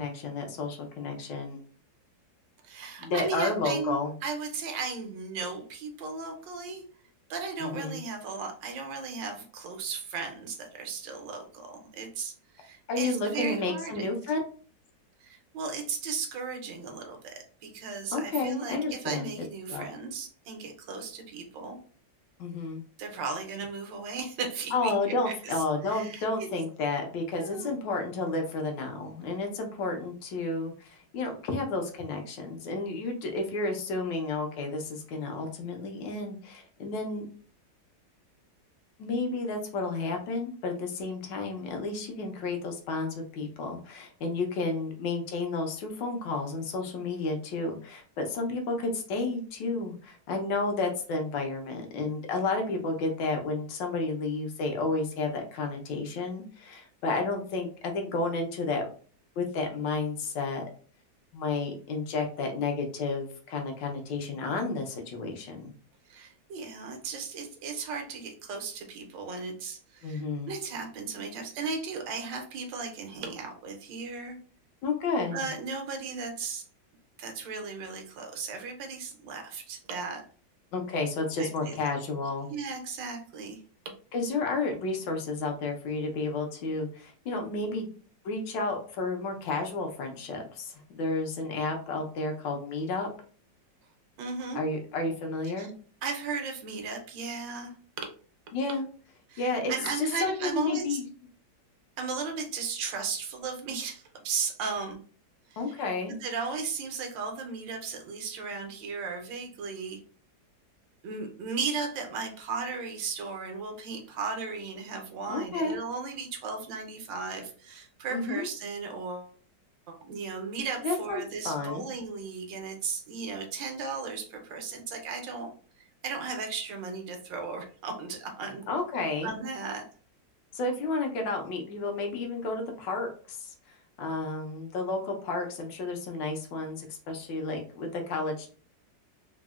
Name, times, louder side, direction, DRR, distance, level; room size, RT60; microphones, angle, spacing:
voice 1, 0.0-1.6 3.0-4.1 7.6-8.0 12.9-14.4 18.1-19.9 22.4-22.8 24.7-37.3 39.0-58.9 59.4-60.6 61.3-65.7 70.0-70.5 74.8-75.4 80.7-82.5 84.1-87.9 88.2-93.1 94.5-95.7 98.5-98.9 99.4-101.1 105.6-106.2 115.3-115.8 118.1-118.5 120.8-121.9 128.7-129.3 130.5-138.5, left 3 dB, 80° left, 3 dB, 1.3 m, -31 dB
voice 2, 2.6-6.8 7.3-14.1 15.2-21.8 23.0-24.9 25.3-25.5 25.9-26.5 27.4-27.7 66.1-74.4 75.3-76.6 77.2-80.2 81.4-81.8 82.5-83.6 94.2-94.6 95.6-95.7 96.0-98.1 99.3-101.0 102.0-105.0 105.5-110.0 111.0-119.3 119.9-125.5 125.8-128.6 129.2-129.9, right 5 dB, 80° right, 4 dB, 1.4 m, -36 dB
3.7 x 2.0 x 2.3 m, 0.42 s
omnidirectional pair, 2.0 m